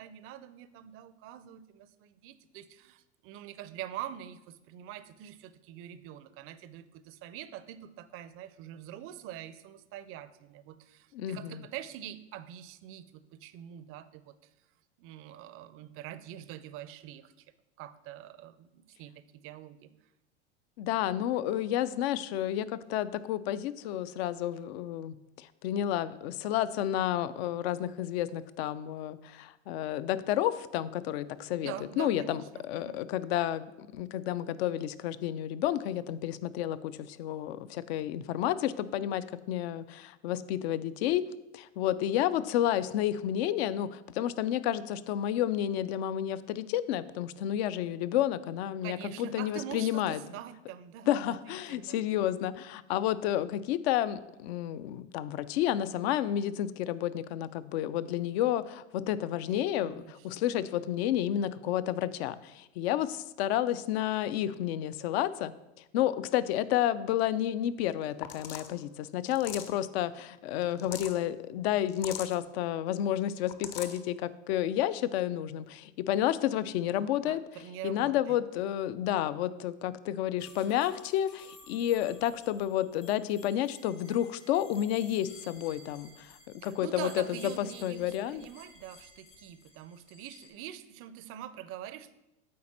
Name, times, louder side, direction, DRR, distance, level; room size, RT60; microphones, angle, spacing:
voice 1, 0.0-14.3 15.0-17.5 17.8-19.9 31.6-33.0 48.8-51.2 51.4-52.0 59.5-60.4 76.8-78.4 86.6-92.2, right 11 dB, 35° right, 14 dB, 0.5 m, -44 dB
voice 2, 11.1-11.6 20.8-41.2 41.5-50.2 51.1-65.5 65.9-77.4 77.8-86.4 86.6-87.1 87.4-88.4, left 12 dB, 60° left, 15 dB, 0.5 m, -31 dB
sound 1, 68.2-68.7 69.2-69.8 70.6-71.2 71.9-72.3 73.3-74.0, left 9 dB, 45° left, 0.8 m, -40 dB
sound 2, 80.4-90.5, left 3 dB, 85° left, 1.5 m, -55 dB
8.4 x 4.2 x 4.3 m, 0.95 s
hypercardioid pair, 100°, 37 cm